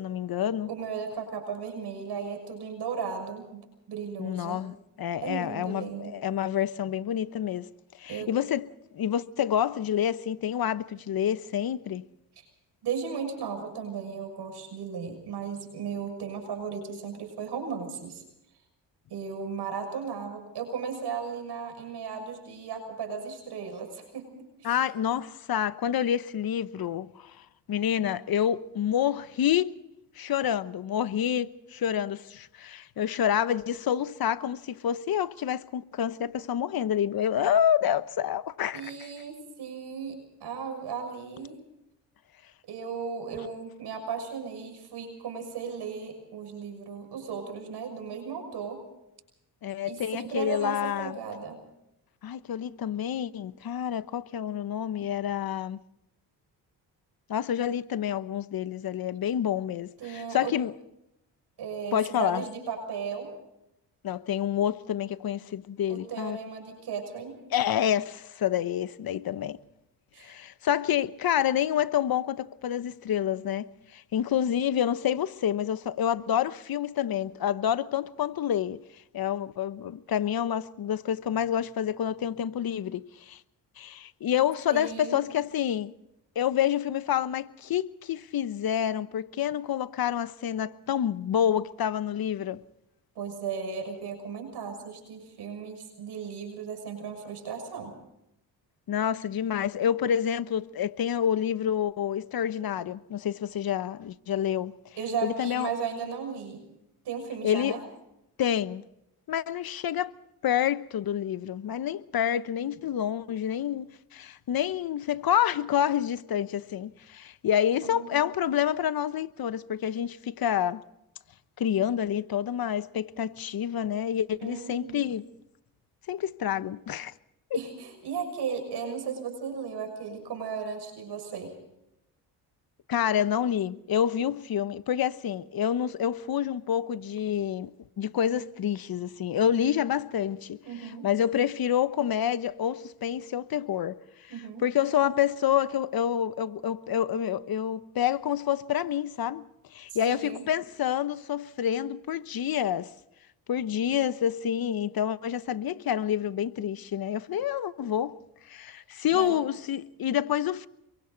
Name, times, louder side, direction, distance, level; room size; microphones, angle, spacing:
voice 1, 0.0-0.7 4.2-7.7 8.0-8.7 8.9-12.0 24.6-27.3 27.7-29.7 30.2-38.9 49.6-51.2 52.2-55.8 57.3-60.7 61.9-62.4 64.0-66.4 67.5-69.6 70.2-78.8 79.1-83.4 83.8-85.9 86.3-92.6 98.9-104.7 105.2-105.7 107.4-107.8 108.4-108.8 109.3-110.1 110.4-120.8 121.6-125.2 126.1-127.1 127.5-127.6 132.9-140.6 141.0-144.3 144.6-149.4 149.7-152.9 153.5-158.2 158.5-160.7, left 10 dB, 60° left, 1.1 m, -28 dB
voice 2, 0.6-4.6 5.2-6.2 8.1-8.3 12.4-12.5 12.8-18.2 19.1-24.8 38.7-41.6 42.7-48.8 49.8-51.6 60.0-60.5 61.6-63.3 65.9-67.4 70.1-70.4 84.7-85.2 93.1-97.9 104.9-106.6 107.0-107.8 117.8-118.2 124.4-125.1 127.5-131.6 140.6-141.1 144.3-144.6 149.9-150.4 159.1-159.3, right 6 dB, 70° right, 6.4 m, -36 dB
28.0 x 23.5 x 4.0 m
cardioid pair, 80°, 41 cm